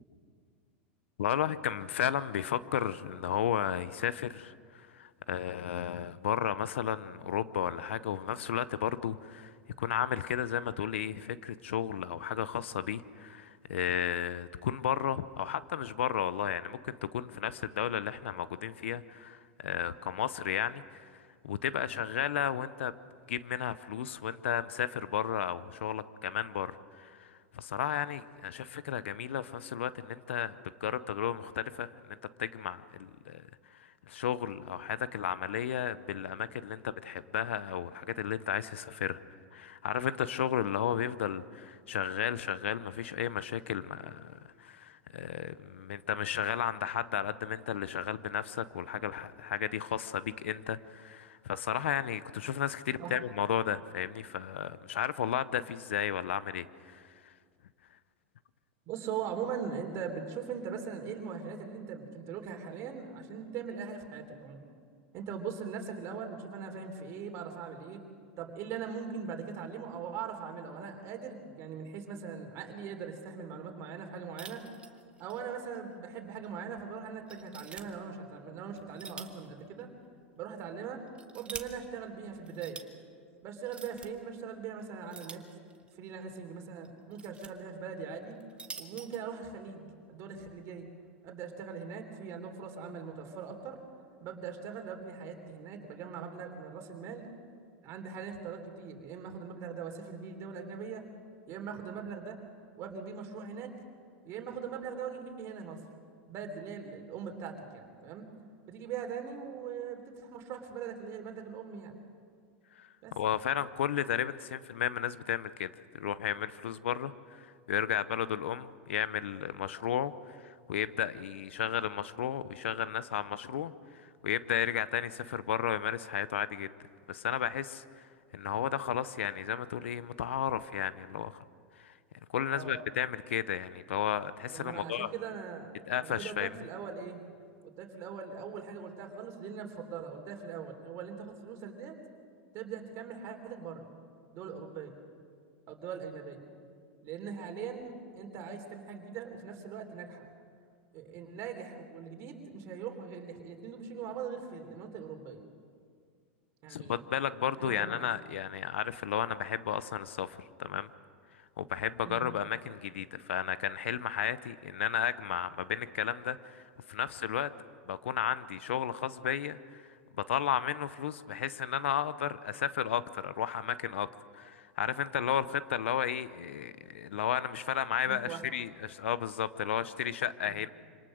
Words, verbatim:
والله الواحد كان فعلا بيفكر ان هو يسافر آه بره مثلا اوروبا ولا حاجه، وفي نفس الوقت برضو يكون عامل كده زي ما تقول ايه فكره شغل او حاجه خاصه بيه. آه تكون بره او حتى مش بره، والله يعني ممكن تكون في نفس الدوله اللي احنا موجودين فيها آه كمصر يعني، وتبقى شغاله وانت بتجيب منها فلوس وانت مسافر بره او شغلك كمان بره. فالصراحة يعني أنا شايف فكرة جميلة، وفي نفس الوقت إن أنت بتجرب تجربة مختلفة، إن أنت بتجمع ال- الشغل أو حياتك العملية بالأماكن اللي أنت بتحبها أو الحاجات اللي أنت عايز تسافرها. عارف أنت الشغل اللي هو بيفضل شغال شغال مفيش أي مشاكل، ما آه، أنت مش شغال عند حد على قد ما أنت اللي شغال بنفسك، والحاجة الحاجة دي خاصة بيك أنت. فالصراحة يعني كنت بشوف ناس كتير بتعمل الموضوع ده، فاهمني؟ فمش عارف والله أبدأ فيه إزاي ولا أعمل إيه. بص، هو عموما انت بتشوف انت مثلا ايه المؤهلات اللي انت بتمتلكها حاليا عشان تعمل اي حاجه في حياتك عموما. انت بتبص لنفسك الاول، بتشوف انا فاهم في ايه، بعرف اعمل ايه. طب ايه اللي انا ممكن بعد كده اتعلمه او اعرف اعمله، او انا قادر يعني من حيث مثلا عقلي يقدر يستحمل معلومات معينه في حاجه معينه. او انا مثلا بحب حاجه معينه فبروح انا اتجه اتعلمها، لو انا مش هتعلم لو انا مش هتعلمها اصلا قبل كده بروح اتعلمها وابدا ان انا اشتغل بيها في البدايه. بشتغل بيها فين؟ بشتغل بيها مثلا على النت، فريلانسنج مثلا، ممكن اشتغل بيها في بلدي عادي. وممكن اروح الخليج، الدول الخليجيه، ابدا اشتغل هناك، في عندهم فرص عمل متوفره اكتر. ببدا اشتغل، ببني حياتي هناك، بجمع مبلغ من راس المال. عندي حاليا اختيارات كتير، يا اما اخد المبلغ ده واسافر بيه دوله اجنبيه، يا اما اخد المبلغ ده وابني بيه مشروع هناك، يا اما اخد المبلغ ده واجيب بيه هنا مصر، بلد اللي هي الام بتاعتك يعني، فاهم؟ بتيجي بيها تاني وبتفتح مشروعك في بلدك اللي هي بلدك الام يعني. بس. هو فعلا كل تقريبا تسعين في المية من الناس بتعمل كده، يروح يعمل فلوس بره ويرجع بلده الأم يعمل مشروعه، ويبدأ يشغل المشروع ويشغل ناس على المشروع، ويبدأ يرجع تاني يسافر بره ويمارس حياته عادي جدا. بس أنا بحس إن هو ده خلاص، يعني زي ما تقول إيه متعارف، يعني اللي هو خلاص يعني كل الناس بقت اه، بتعمل كده، يعني اللي هو تحس إن ما انا عشان الموضوع كده انا عشان اتقفش، كده قلت لك في فاهمني؟ الاول ايه. قلت لك في الاول، اول حاجه قلتها خالص دي اللي انا بفضلها، قلت لك في الاول هو اللي انت تاخد فلوسك ديت تبدا تكمل حياتك بره الدول الاوروبيه او الدول الاجنبيه. لان حاليا انت عايز تعمل حاجه جديده وفي نفس الوقت ناجحه. الناجح والجديد مش هيروحوا غير الاثنين دول، مش هيجوا مع بعض غير في المناطق الاوروبيه بس خد يعني. بالك برضو، زي يعني ما انا يعني عارف اللي هو انا بحب اصلا السفر تمام، وبحب اجرب مم. اماكن جديدة. فانا كان حلم حياتي ان انا اجمع ما بين الكلام ده، وفي نفس الوقت بكون عندي شغل خاص بيا بطلع منه فلوس، بحيث ان انا اقدر اسافر اكتر اروح اماكن اكتر. عارف انت اللي هو الخطة اللي هو ايه إيه، اللي هو انا مش فارقة معايا خطوه بقى في واحده. اشتري أش- اه بالظبط، اللي هو اشتري شقة هنا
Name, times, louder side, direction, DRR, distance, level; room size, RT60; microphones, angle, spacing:
voice 1, 1.2-9.5 9.8-21.1 21.4-22.9 23.3-33.4 33.8-39.2 39.5-57.3 112.8-112.9 113.1-120.1 120.4-123.7 124.0-126.7 127.1-128.0 128.3-131.4 131.8-131.9 132.3-135.1 135.9-136.6 156.7-160.9 161.6-167.5 167.9-169.9 170.2-174.1 174.3-180.7, left 10 dB, 85° left, 17 dB, 0.7 m, -33 dB
voice 2, 58.9-64.6 65.1-68.0 68.4-74.6 75.2-79.9 80.3-81.0 81.3-82.8 83.4-85.5 85.9-88.4 88.8-90.9 91.2-93.8 94.2-97.3 97.8-101.1 101.5-102.4 102.8-103.7 104.2-105.8 106.3-108.3 108.7-111.9 113.0-113.1 132.5-132.7 134.5-135.7 136.0-137.2 137.6-142.0 142.5-143.9 144.3-144.9 145.7-146.4 147.0-150.3 150.9-155.5 156.6-157.0 157.6-158.1 162.0-162.3 178.1-178.4 180.4-180.6, right 6 dB, 45° right, 4 dB, 3.4 m, -41 dB
sound 1, 74.4-75.4 75.7-75.8 76.4-76.5 77.3-77.9 78.8-79.5 79.8-79.9 80.8-81.7 82.5-82.9 83.7-84.1 85.1-85.9 86.8-87.5 88.3-89.2, right 5 dB, 15° right, 1.4 m, -46 dB
25.5 x 19.0 x 6.4 m, 2.1 s
hypercardioid pair, 110°, 6 cm